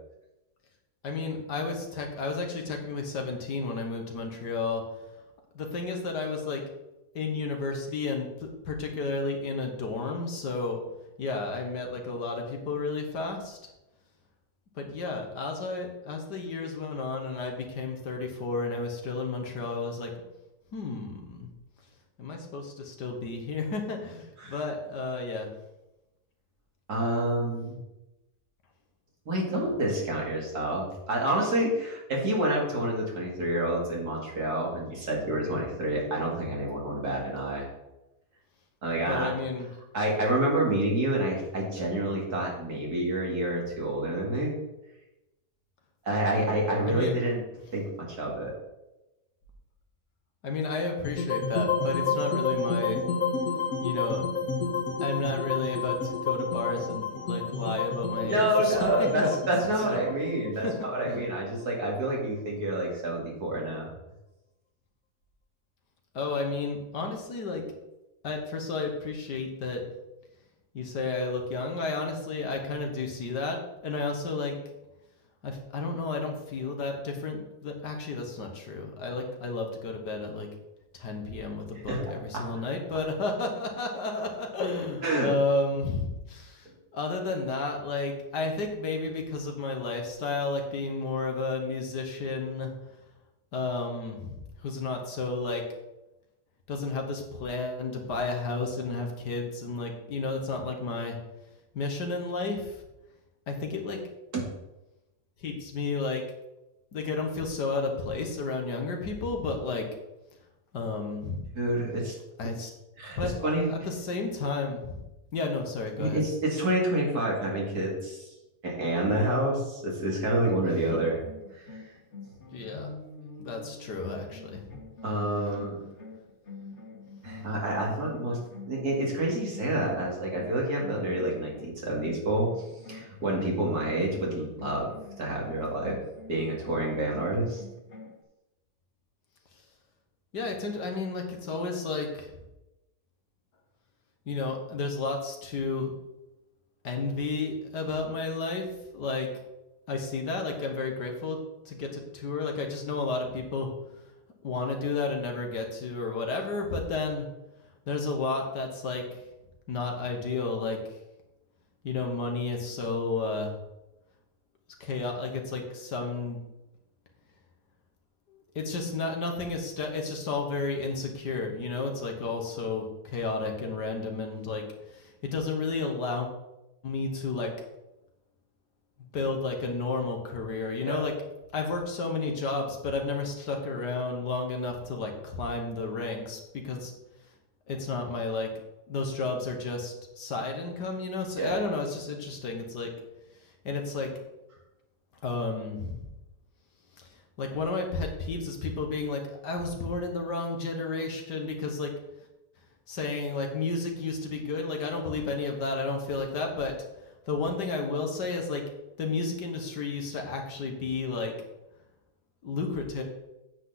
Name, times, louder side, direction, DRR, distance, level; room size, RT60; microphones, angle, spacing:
voice 1, 1.0-4.8 5.5-6.6 7.1-10.8 11.2-13.6 14.8-20.1 20.7-21.5 22.2-25.5 39.1-39.7 46.8-47.2 50.4-53.0 53.8-54.2 55.0-59.4 59.9-60.1 60.6-61.2 66.1-67.6 68.2-69.8 70.7-74.6 75.4-80.5 80.9-86.7 86.9-92.7 93.5-95.7 96.7-101.2 101.7-102.8 103.5-104.0 105.4-106.2 106.9-109.9 110.7-111.4 112.4-112.7 113.2-115.0 115.3-116.2 122.5-122.9 123.4-124.7 140.3-142.3 144.3-145.9 146.8-148.7 148.9-149.3 149.9-151.4 151.7-153.7 154.4-157.3 157.9-159.2 159.7-161.0 161.8-163.5 164.8-166.4 168.6-176.3 176.8-177.5 179.0-181.1 181.5-186.9 187.7-192.9 193.6-194.1 195.2-196.0 197.0-197.1 197.4-201.9 202.9-206.8 207.3-208.6 209.0-211.3 212.4-213.0, left 3 dB, 90° left, 3 dB, 2.1 m, -32 dB
voice 2, 26.9-27.8 29.3-37.7 38.8-39.3 39.9-44.5 46.0-47.4 47.7-48.5 58.2-63.9 81.9-82.0 85.0-85.3 104.3-104.4 111.5-112.1 113.0-113.7 116.0-118.3 118.6-121.2 121.7-121.8 125.0-125.8 127.2-128.4 128.7-132.5 132.9-134.9 135.2-136.0 136.3-137.6 180.8-181.1 191.4-191.5, right 1 dB, 65° right, -2 dB, 2.9 m, -28 dB
sound 1, 51.0-61.2, left 5 dB, 60° left, 2.0 m, -30 dB
sound 2, 120.4-129.2 129.5-138.2, left 4 dB, 45° left, 1.7 m, -46 dB
9.0 x 7.8 x 4.0 m, 0.95 s
omnidirectional pair, 1.7 m